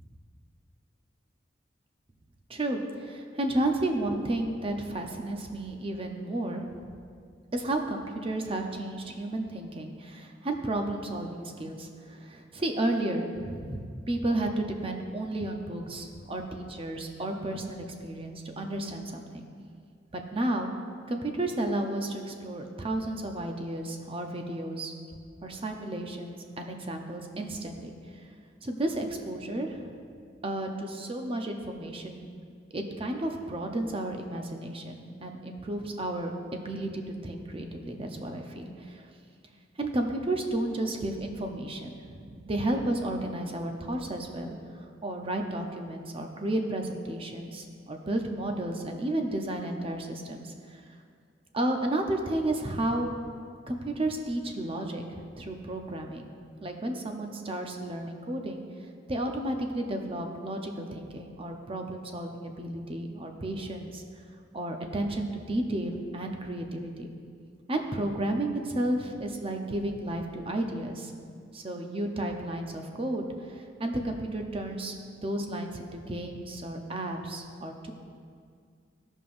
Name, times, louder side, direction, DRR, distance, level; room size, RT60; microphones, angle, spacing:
voice 1, 2.5-6.7 7.5-19.5 20.1-20.7 21.1-24.9 25.4-28.3 28.6-29.9 30.4-32.3 32.7-39.0 39.8-44.6 45.0-50.8 51.5-53.2 53.7-56.3 56.6-58.6 59.1-64.0 64.5-67.1 67.7-71.1 71.5-75.0 75.2-77.9, right 1 dB, 30° right, 3 dB, 0.7 m, -32 dB
15.5 x 5.4 x 2.6 m, 2.2 s
head